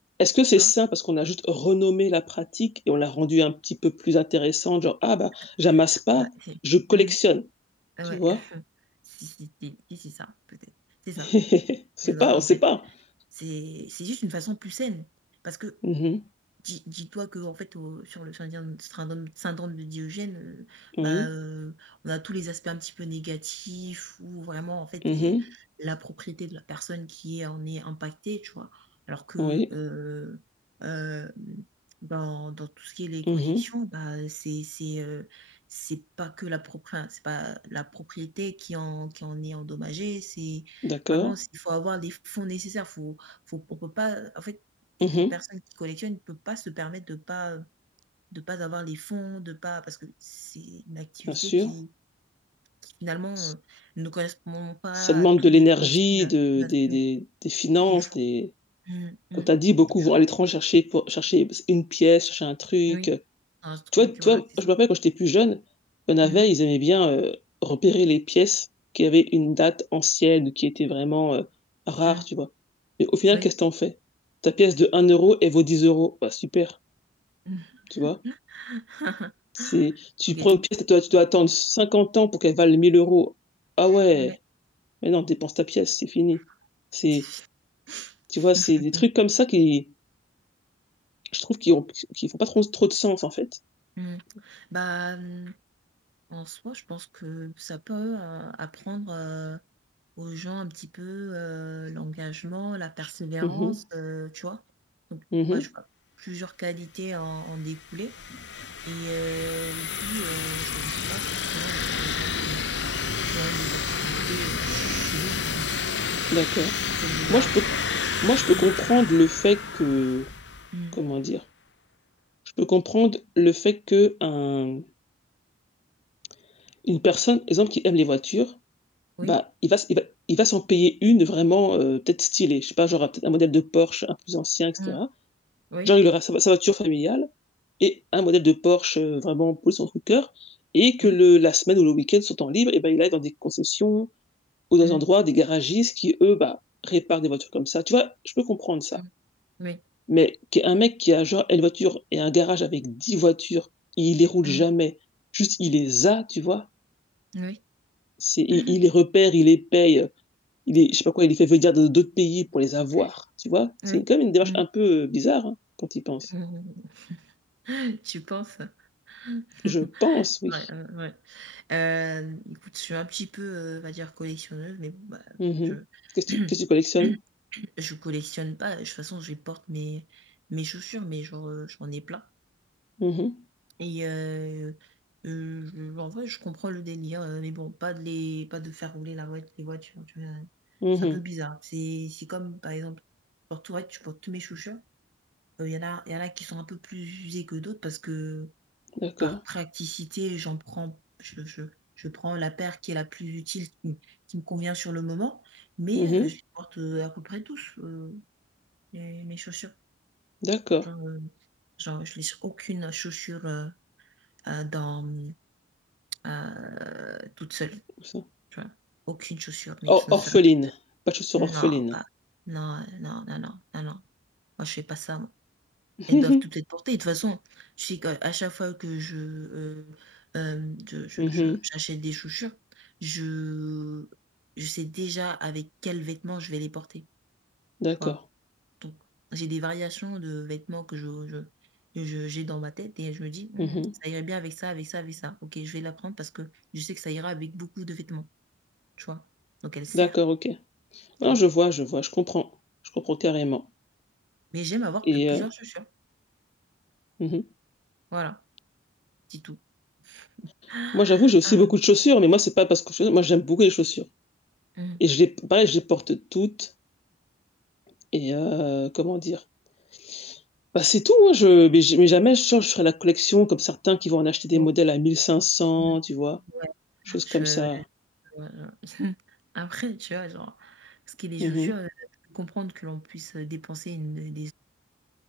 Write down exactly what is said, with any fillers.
Est-ce que c'est Mmh. ça parce qu'on a juste renommé la pratique et on l'a rendue un petit peu plus intéressante, genre: «Ah bah, j'amasse pas, Ouais, c'est je mmh. collectionne», tu Ouais, vois? si, si, si, si, c'est ça, peut-être. C'est ça. C'est C'est ça, pas, on en sait fait. pas. C'est c'est juste une façon plus saine parce que Mmh mh. dis dis-toi qu'en fait, au sur le syndriome syndrome syndrome de Diogène, heu, bah, Oui. heu, on a tous les aspects un petit peu négatifs où vraiment, en fait, Mmh c'est mh. la propriété de la personne qui en est impactée, tu vois? Alors que, Oui. heu, hem, dans dans tout ce qui est les Mmh mh. collections, bah, c'est c'est, heu, c'est pas que la propr enfin, c'est pas la propriété qui en qui en est endommagée, c'est vraiment, D'accord. s il faut avoir les fonds nécessaires. Faut faut on peut pas en fait, Mmh une mh. personne qui collectionne peut pas se permettre de pas, heu, de pas avoir les fonds, de pas parce que c'est une Bien activité sûr. qui qui finalement, heu, ne correspond Ça pas à demande de tous les l'énergie, profils. de Bien des sûr. des des Il finances, faut. des Mmh comme tu mh. as dit, beaucoup vont à l'étranger chercher pour chercher s une pièce, chercher un truc, Oui, heu. un Tu vois truc, tu voilà, vois, c'est je ça. me rappelle quand j'étais plus jeune, il y en Mmh. avait, ils aimaient bien, heu, repérer les pièces qui avaient une date ancienne, qui était vraiment, heu, rare, Mmh. tu vois? Et au final, Oui. qu'est-ce que tu en fais? Ta pièce de un euro, elle vaut dix euros, bah, super. Tu vois? C'est tu prends une C'est pièce, tu dois tu dois attendre cinquante ans pour qu'elle vaille mille euros. Ah ouais, Ouais. mais non, dépense ta pièce, c'est fini. C'est tu vois, c'est des trucs comme ça qui je trouve qui ont qui qui font pas trop trop de sens, en fait. Mmh. Bah, mmh, en soi, je pense que ça peut, heu, apprendre, heu, aux gens un petit peu, heu, l'engagement, la Mmh mh. persévérance, heu, tu vois? Donc Mmh moi, je mh. vois plusieurs qualités en en découler et heu, aussi, heu, je sais pas forcément il y a des gens qui qui ont des activités, heu, civiles D'accord. comme le Moi, je peux bar. moi, je peux comprendre le fait que Mmh. comment dire? Je peux comprendre le fait qu'un une personne, exemple, qui aime les voitures, Oui. bah, il va s il va il va s'en payer une vraiment, heu, peut-être stylée. Je sais pas, genre, peut-être un modèle de Porsche un peu plus ancien et Mmh. cetera. Genre, Oui. il aura sa sa voiture familiale et un modèle de Porsche, heu, vraiment pour son coup de cœur et que Oui. le la semaine ou le week-end, son temps libre et bah, il aille dans des concessions ou dans des Mmh. endroits, des garagistes qui, eux, bah, réparent des voitures comme ça. Tu vois? Je peux comprendre ça. Mmh. Oui. Mais qu'un mec qui a genre une voiture et un garage avec dix voitures, il les roule Mmh. jamais, juste il les a, tu vois? Oui. C'est il il les repère, il les paye, heu, il les je sais pas quoi, il les fait venir de d'autres pays pour les avoir, tu vois? C'est Oui. quand même une démarche Mmh. un peu, heu, bizarre, hein, quand tu y penses. Tu penses? Je pense, Ouais, oui. ouais, ouais. Hem, écoute, je suis un petit peu, heu, on va dire collectionneuse, mais bon, bah, Mmh mh. je Qu'est-ce tu qu'est-ce que tu collectionnes? je collectionne pas, de toute façon, je porte mes mes chaussures, mais genre, heu, j'en ai plein Mmh mh. et heu heu, je en vrai, je comprends le délire, heu, mais bon, pas de les pas de faire rouler la voit les voitures, tu vois? Mmh C'est un peu mh. bizarre. C'est c'est comme, par exemple, pour toi, tu portes tous mes chaussures, heu, il y en a il y en a qui sont un peu plus usées que d'autres parce que D'accord. par praticité, j'en prends je je je prends la paire qui est la plus utile, qui m qui me convient sur le moment, mais Mmh heu, je mh. les porte, heu, à peu près tous, heu, mes mes chaussures. D'accord. Genre, heu, genre je laisse aucune chaussure, heu heu, dans, mmh, heu, toute seule, Où ça? tu vois? Aucune chaussure, mais Or sincèrement. orpheline, pas de chaussures Non, orphelines. pas non, heu, non, non, non, non, non. Moi, je fais pas ça, moi. Elles doivent toutes être portées. De toute façon, tu sais qu'à chaque fois que je, heu, hem, je je Mmh je mh. j'achète des chaussures, je je sais déjà avec quels vêtements je vais les porter, tu vois? D'accord. Donc j'ai des variations de vêtements que je je que je j'ai dans ma tête et je me dis: Mmh «Mmh, mh. ça irait bien avec ça, avec ça, avec ça. OK, je vais la prendre parce que je sais que ça ira avec beaucoup de vêtements», tu vois? Donc elle sert, D'accord, OK. tu Non, vois? je vois, je vois, je comprends. Je comprends carrément Mais j'aime avoir ple et plusieurs heu chaussures. Mmh mh. Voilà, c'est tout. Moi, j'avoue, j'ai aussi beaucoup de chaussures, mais moi, c'est pas parce que je moi, j'aime beaucoup les chaussures Mmh. et je les pareil, je les porte toutes et heu, comment dire? Bah, c'est tout, hein, je mais j mais jamais genre je ferai la collection comme certains qui vont en acheter des Mmh. modèles à mille cinq Mmh. cents, tu vois? Ouais, Choses comme je ça. ouais, ouais. Après, tu vois, genre, ce qui est des Mmh chaussures, mh. heu, je peux comprendre que l'on puisse, heu, dépenser une des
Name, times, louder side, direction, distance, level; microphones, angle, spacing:
voice 1, 0.2-6.3 6.6-7.4 8.1-8.4 11.2-12.8 15.8-16.2 21.0-21.3 25.0-25.4 29.4-29.7 33.3-33.6 40.8-41.3 45.0-45.3 51.3-51.7 55.0-58.5 59.5-63.2 63.9-65.6 66.1-68.7 68.9-71.5 71.9-72.5 73.0-73.9 74.4-76.7 78.0-78.2 79.7-83.3 83.8-84.3 85.0-86.4 86.9-87.2 88.3-89.8 91.3-93.5 103.4-103.8 105.3-105.6 116.3-116.8 117.3-117.6 118.2-120.3 121.0-121.4 122.6-124.8 126.8-128.5 129.2-135.1 135.9-137.3 137.8-140.3 140.7-144.1 144.7-146.6 146.8-149.0 150.1-153.7 154.0-154.9 155.3-156.6 158.2-160.1 160.7-165.6 165.9-166.3 169.7-170.5 175.4-175.8 176.2-176.4 176.7-177.1 183.0-183.4 190.8-191.2 199.0-199.4 206.0-206.3 210.4-210.9 218.1-218.2 219.9-220.7 221.1-221.9 226.0-226.4 231.2-231.6 237.8-238.2 243.6-243.9 249.9-250.5 251.2-252.5 253.0-253.6 255.1-255.4 257.2-257.4 260.9-264.1 265.0-266.7 268.1-269.4 270.1-270.4 270.7-276.4 277.1-277.8 281.4-281.7, left 3 dB, 35° left, 0.6 m, -21 dB
voice 2, 6.1-6.6 6.9-7.2 8.0-8.6 9.1-10.6 11.1-11.3 12.0-12.6 13.3-15.1 15.4-15.8 16.6-30.4 30.8-31.7 32.0-44.6 45.0-47.7 48.3-51.9 52.8-57.0 57.9-58.2 58.9-59.5 60.1-60.2 62.9-63.1 63.6-64.4 66.2-66.5 72.0-72.2 73.3-73.5 77.4-79.9 80.3-80.5 81.4-81.5 84.1-84.4 87.0-87.5 87.9-89.0 94.0-95.6 96.3-99.6 100.2-104.6 105.1-105.2 105.5-105.8 106.2-108.2 108.8-112.6 113.2-116.4 117.0-117.5 118.5-118.7 120.7-121.0 129.2-129.4 134.8-135.0 135.7-135.9 141.0-141.2 144.8-145.0 148.9-149.1 149.6-149.8 154.4-154.6 157.3-157.6 158.5-158.8 163.0-163.1 163.8-164.0 164.4-164.6 166.3-167.3 167.6-168.7 169.1-176.5 177.0-177.2 177.5-182.3 183.8-184.8 185.2-190.5 191.0-193.0 193.5-194.8 195.6-198.5 199.2-204.0 204.3-208.2 208.9-209.7 210.8-211.3 211.8-213.7 214.4-215.3 216.2-217.8 218.5-218.7 219.1-220.4 221.3-222.1 222.5-224.0 224.6-225.3 226.1-234.1 234.6-237.1 238.0-238.2 238.8-239.0 239.3-241.5 241.9-248.3 249.0-249.2 249.6-250.1 251.3-251.4 254.5-255.9 258.1-258.4 259.3-259.6 260.0-261.7 264.7-265.0 274.5-274.7 275.8-276.0 276.4-276.7 277.1-277.8 278.3-279.2 279.5-284.5, right 2 dB, 75° right, 1.8 m, -34 dB
sound 1, 107.3-121.0, left 6 dB, 70° left, 3.3 m, -30 dB
head